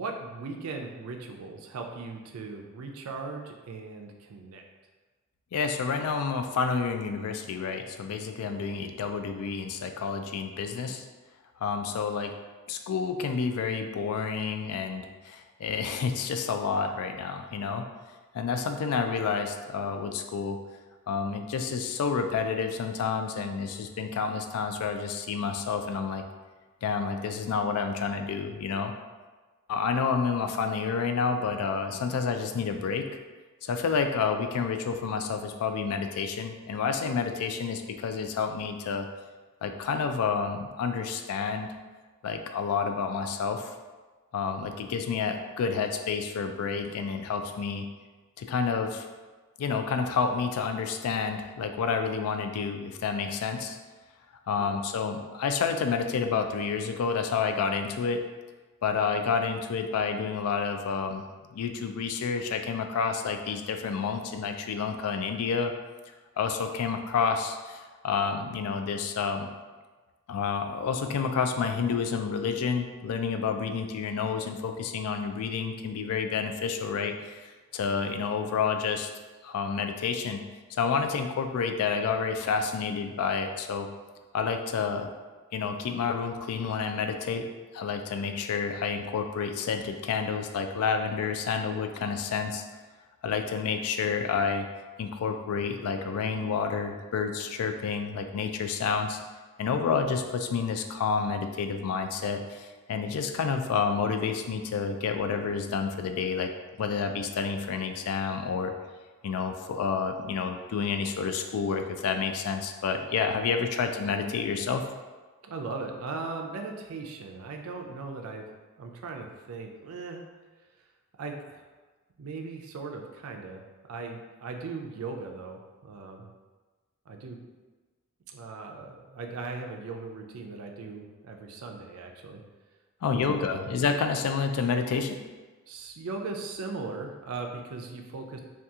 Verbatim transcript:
What weekend rituals help you to recharge and connect? Yeah, so right now I'm a final year in university, right? So basically, I'm doing a double degree in psychology and business. Um, so like school can be very boring and it's just a lot right now, you know? And that's something I realized uh, with school. Um, it just is so repetitive sometimes, and it's just been countless times where I just see myself and I'm like, damn, like this is not what I'm trying to do, you know? Uh, I know I'm in my final year right now, but uh, sometimes I just need a break. So I feel like a weekend ritual for myself is probably meditation. And why I say meditation is because it's helped me to like kind of um, understand like a lot about myself. Um, like it gives me a good headspace for a break, and it helps me to kind of, you know, kind of help me to understand like what I really want to do, if that makes sense. Um, so I started to meditate about three years ago. That's how I got into it. But uh, I got into it by doing a lot of um, YouTube research. I came across like these different monks in like Sri Lanka and India. I also came across, um, you know, this. Um, uh, also came across my Hinduism religion. Learning about breathing through your nose and focusing on your breathing can be very beneficial, right? To, you know, overall just um, meditation. So I wanted to incorporate that. I got very fascinated by it. So I like to, you know, keep my room clean when I meditate. I like to make sure I incorporate scented candles like lavender, sandalwood kind of scents. I like to make sure I incorporate like rainwater, birds chirping, like nature sounds. And overall, it just puts me in this calm, meditative mindset. And it just kind of uh, motivates me to get whatever is done for the day, like whether that be studying for an exam or, you know, f- uh, you know, doing any sort of schoolwork, if that makes sense. But yeah, have you ever tried to meditate yourself? I love it. Uh, meditation. I don't know that I've. I'm trying to think. Eh, I maybe sort of, kind of. I I do yoga though. Um, I do. Uh, I, I have a yoga routine that I do every Sunday actually. Oh, yoga. Is that kind of similar to meditation? S- Yoga's similar uh, because you focus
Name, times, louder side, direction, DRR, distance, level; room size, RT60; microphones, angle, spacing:
voice 1, 0.0-4.6 54.6-54.8 115.4-118.5 118.8-120.2 121.2-121.7 122.2-126.3 127.1-127.4 128.3-132.4 133.1-133.6 135.7-138.4, right 3 dB, 75° right, 3 dB, 0.4 m, -38 dB
voice 2, 5.5-11.0 11.6-12.3 12.7-17.8 18.3-20.6 21.1-26.2 26.8-28.9 29.7-33.1 33.6-39.1 39.6-41.7 42.2-43.7 44.3-47.8 48.4-49.1 49.6-53.8 54.5-58.2 58.8-61.2 61.5-65.7 66.4-69.5 70.3-77.4 77.7-79.1 79.4-80.4 80.7-83.9 84.3-85.1 85.5-87.4 87.7-92.6 93.2-94.7 95.0-99.2 99.6-106.5 106.8-108.7 109.2-114.8 133.0-135.2, left 5 dB, 85° left, 6 dB, 0.3 m, -29 dB
2.8 x 2.3 x 3.5 m, 1.3 s
head